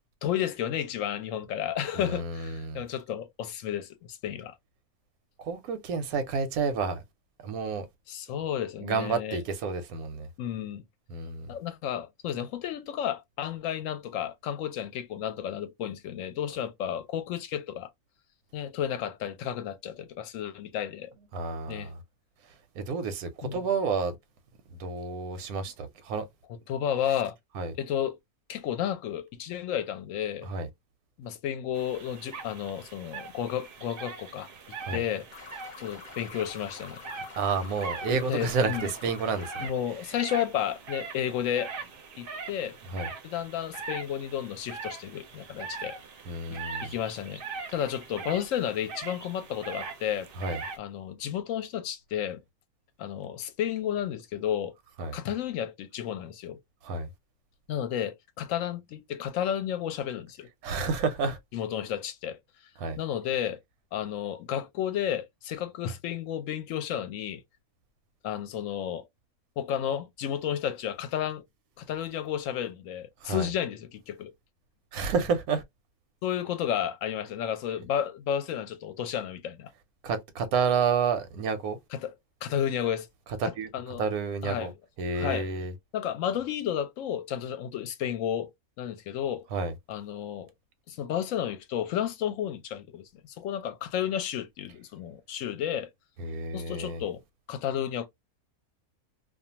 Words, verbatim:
遠いですけどね、一番日本から。うーでもん。ちょっとおすすめです、スペインは。航空券さえ変えちゃえば、もそうですよう頑張っていね。けそうですもんね。うん。うん。な、なんか、そうですね、ホテルとか案外なんとか、観光地は結構なんとかなるっぽいんですけどね、どうしてもやっぱ航空チケットが、ね、取れなかったり高くなっちゃったりとかするみたいで、ね、ああ。え、どうです言葉はどうしましたは、言葉は、はい。えっと、結構長くいちねんぐらいいたので、はい。まあ、スペイン語のじゅ、あの、その、語学、語学学校か、行っはい。て、ちょっと勉強しましたね。ああ、もう英語とかで、じゃなくてスペイン語なんですね。もう、最初はやっぱね、英語で行って、はい。でだんだんスペイン語にどんどんシフトしていくような形でうーい行きん。ましたね。ただちょっとバルセロナで一番困ったことがあって、はい。あの、地元の人たちって、あの、スペイン語なんですけど、はい。カタルーニャっていう地方なんですよ。はい。なので、カタランって言ってカタラーニャ語を喋るんですよ。地元の人たちって。はい。なので、あの、学校でせっかくスペイン語を勉強したのに、あの、その、他の地元の人たちはカタラン、カタルーニャ語を喋るので、通はい。じないんですよ、結局。そういうことがありました。なんかそういうバ、バルセロナちょっと落とし穴みたいな。か、カタラニャ語カタ、カタルーニャ語です。た、カタル、カタあの、ルニャ語。はい。はい。へえ。なんか、マドリードだと、ちゃんと本当にスペイン語なんですけど、はい。あの、そのバルセロナに行くと、フランスの方に近いところですね。そこなんかカタルーニャ州っていうその州で、へそうするとちょっえ。とカタルーニャ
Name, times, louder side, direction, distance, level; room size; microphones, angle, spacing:
voice 1, 0.2-4.5 8.1-9.4 10.4-10.8 11.5-17.9 18.5-21.1 21.7-21.9 23.4-23.6 26.7-27.4 27.8-28.2 28.5-30.5 31.2-34.5 34.9-35.3 35.8-37.0 38.3-38.9 39.6-41.7 42.2-42.8 43.2-46.0 46.5-47.4 47.7-50.3 50.8-52.4 53.0-54.7 55.1-56.6 57.7-60.5 61.5-62.4 63.0-63.6 63.9-67.4 68.2-69.0 69.6-71.4 71.8-74.3 76.2-79.7 81.9-82.1 82.4-83.1 83.4-84.0 84.4-84.7 85.2-85.5 85.9-88.5 88.8-89.5 89.9-90.5 90.9-95.9 96.5-97.2 97.5-98.1, left 10 dB, 70° left, 0.9 m, -32 dB
voice 2, 1.9-2.8 5.4-7.0 7.4-7.9 8.8-10.3 11.1-11.5 21.3-22.0 22.8-24.2 24.7-26.2 27.5-27.7 30.4-30.7 34.8-35.0 37.4-39.6 42.9-43.1 46.3-46.9 50.4-50.6 55.0-55.1 56.8-57.1 60.6-61.4 62.8-63.0 73.2-73.5 74.9-75.6 80.0-81.8 83.4-83.7 84.0-84.7 85.0-85.7 89.5-89.7 96.2-97.0, right 5 dB, 85° right, 1.1 m, -30 dB
sound 1, 31.7-50.8, right 5 dB, 55° right, 0.6 m, -42 dB
sound 2, 35.3-39.7, left 5 dB, 45° left, 0.6 m, -47 dB
2.4 x 2.3 x 2.7 m
omnidirectional pair, 1.5 m